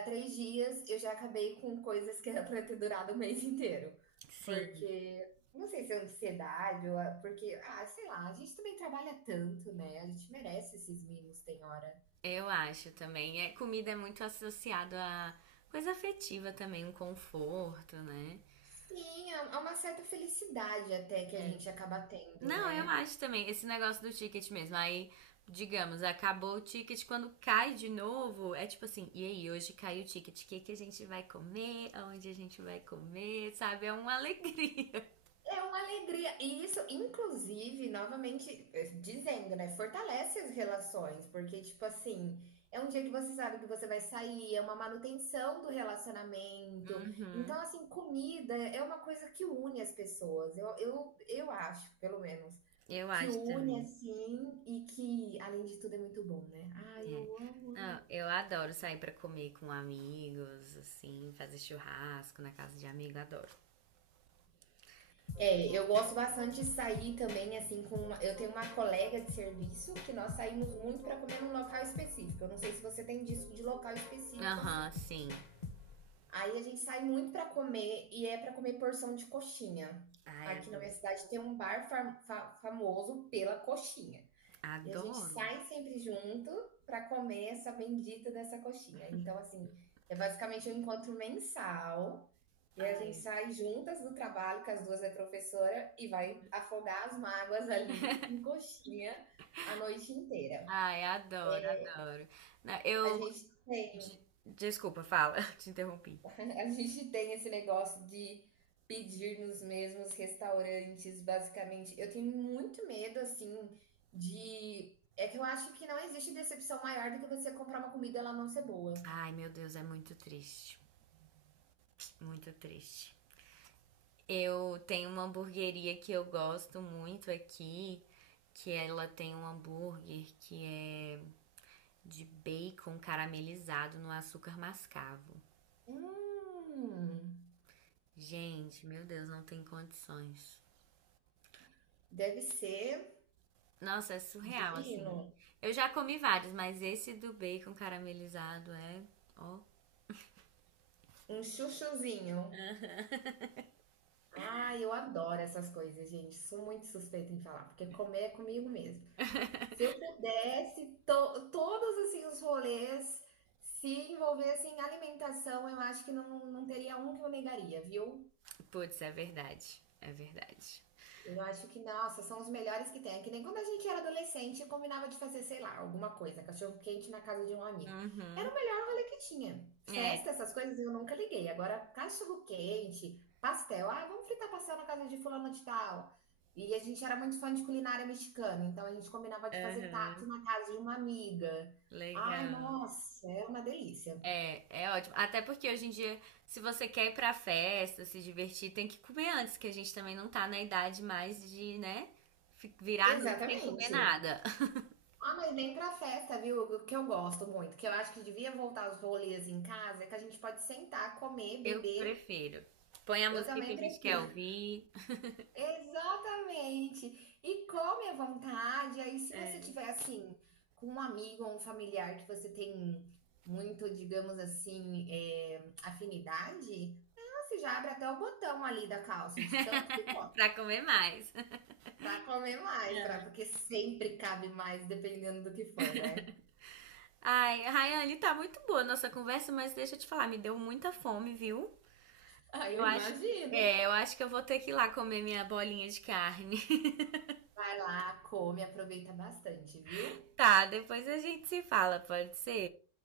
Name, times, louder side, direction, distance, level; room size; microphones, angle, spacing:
voice 1, 0.0-4.0 4.5-12.0 18.9-22.9 35.4-52.6 53.1-58.0 65.4-74.9 76.3-80.1 80.4-92.3 92.8-99.4 99.6-100.7 101.4-101.9 103.0-104.2 106.2-108.5 108.9-113.9 114.1-119.2 135.9-137.5 142.1-143.2 144.4-145.3 151.3-152.7 154.3-159.2 159.8-163.4 163.6-168.3 171.2-186.2 186.6-191.8 192.1-194.3 203.1-204.1 205.2-212.2 213.3-214.3 215.5-223.2 223.5-230.3 232.0-236.3 242.2-243.7 247.6-250.3, right 8 dB, 65° right, 1.0 m, -40 dB
voice 2, 4.3-4.8 12.2-18.4 21.4-21.6 22.4-35.1 46.8-47.5 52.9-53.9 57.0-57.5 57.7-63.6 64.9-65.1 74.4-75.4 80.3-80.6 84.6-85.4 89.1-89.2 92.8-93.2 96.2-96.3 97.9-98.2 99.5-99.8 100.7-103.2 103.9-104.1 104.5-106.2 119.0-120.8 122.0-123.1 123.4-123.7 124.3-128.3 128.5-131.3 131.7-131.8 132.0-135.3 138.2-140.5 141.5-141.7 143.8-145.2 145.6-149.1 149.4-149.6 150.1-150.3 152.5-153.7 154.4-154.7 159.2-159.9 168.7-171.4 177.9-178.5 179.9-180.2 189.5-190.1 191.9-192.7 194.2-202.1 202.6-204.9 211.6-212.6 213.1-215.4 219.3-219.7 229.4-232.2 232.9-233.2 235.8-236.2 236.6-241.7 242.0-242.3 242.7-243.1 243.5-247.4 249.9-252.7, right 10 dB, 90° right, 1.4 m, -39 dB
sound 1, 65.3-76.2, left 3 dB, 30° left, 0.9 m, -48 dB
8.2 x 7.2 x 3.7 m
omnidirectional pair, 1.9 m